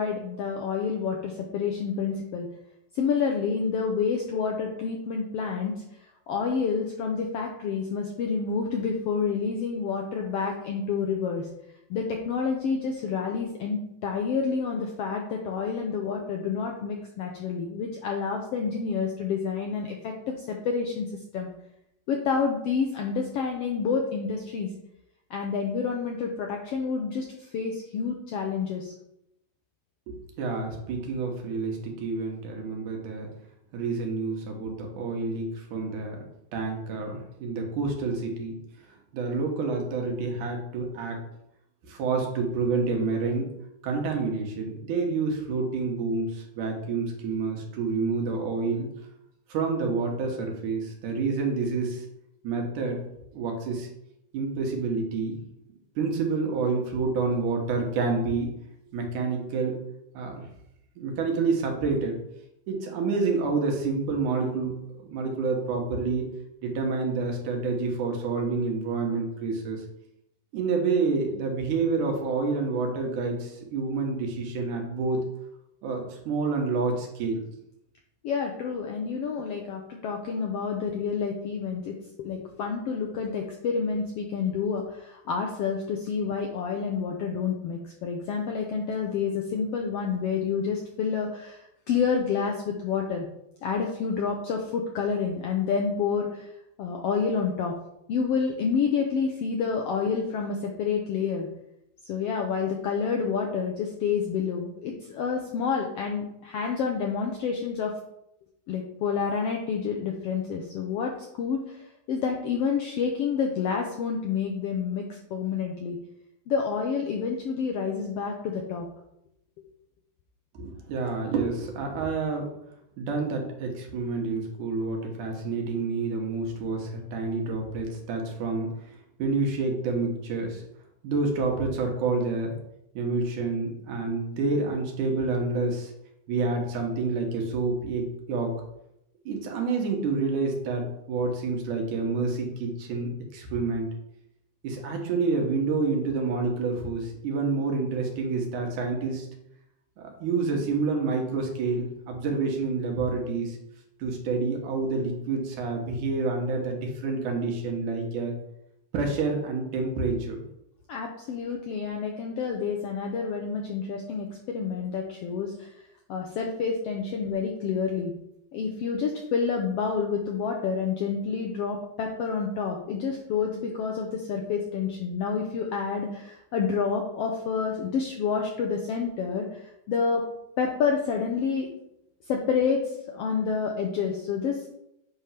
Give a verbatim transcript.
the oil water separation principle. Similarly, in the wastewater treatment plants, oils from the factories must be removed before releasing water back into rivers. The technology just rallies entirely on the fact that oil and the water do not mix naturally, which allows the engineers to design an effective separation system. Without these understanding, both industries and the environmental protection would just face huge challenges. Yeah, speaking of realistic event, I remember the recent news about the oil leaks from the tanker in the coastal city. The local authority had to act fast to prevent a marine contamination. They used floating booms, vacuum skimmers to remove the oil from the water surface. The reason this is method works is impossibility. Principal oil float on water can be mechanical uh, mechanically separated. It's amazing how the simple molecule molecular properly determine the strategy for solving environment crisis. In a way, the behavior of oil and water guides human decision at both uh, small and large scales. Yeah, true. And you know, like after talking about the real life events, it's like fun to look at the experiments we can do uh, ourselves to see why oil and water don't mix. For example, I can tell there's a simple one where you just fill a clear glass with water, add a few drops of food coloring, and then pour uh, oil on top. You will immediately see the oil from a separate layer. So, yeah, while the colored water just stays below. It's a small and hands on demonstrations of like polarity di- differences. So what's cool is that even shaking the glass won't make them mix permanently. The oil eventually rises back to the top. Yeah, yes, I, I have done that experiment in school. What fascinating me the most was tiny droplets that's from when you shake the mixtures. Those droplets are called the emulsion and they're unstable unless we add something like a soap, egg yolk. It's amazing to realize that what seems like a mercy kitchen experiment is actually a window into the molecular force. Even more interesting is that scientists uh, use a similar microscale observation in laboratories to study how the liquids uh, behave under the different condition like uh, pressure and temperature. Absolutely, and I can tell there's another very much interesting experiment that shows uh, surface tension very clearly. If you just fill a bowl with water and gently drop pepper on top, it just floats because of the surface tension. Now, if you add a drop of a dishwash to the center, the pepper suddenly separates on the edges. So, this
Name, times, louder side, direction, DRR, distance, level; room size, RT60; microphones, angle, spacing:
voice 1, 0.0-2.5 2.9-5.7 6.0-11.5 11.9-21.1 21.3-21.5 22.1-24.7 25.3-28.9 78.2-93.3 93.6-96.5 96.8-97.7 98.1-101.5 102.1-107.9 108.7-111.1 111.4-116.0 116.5-118.9 160.9-165.8 166.1-168.1 168.5-180.2 180.6-181.7 182.3-184.6, left 6 dB, 75° left, 1 dB, 1.4 m, -29 dB
voice 2, 30.1-33.3 33.7-36.2 36.5-38.6 39.1-41.2 41.8-43.5 43.8-48.9 49.5-52.0 52.4-53.0 53.3-53.9 54.3-55.4 56.0-58.5 58.9-59.8 60.1-60.4 61.0-62.2 62.7-66.3 66.6-69.8 70.5-75.2 75.8-77.5 120.6-122.5 123.0-128.7 129.2-130.6 131.0-132.5 133.0-135.9 136.3-138.5 139.3-143.9 144.6-149.3 150.0-153.6 154.0-158.3 158.9-160.4, right 4 dB, 75° right, 2 dB, 2.7 m, -28 dB
8.3 x 3.5 x 5.7 m, 0.81 s
omnidirectional pair, 3.6 m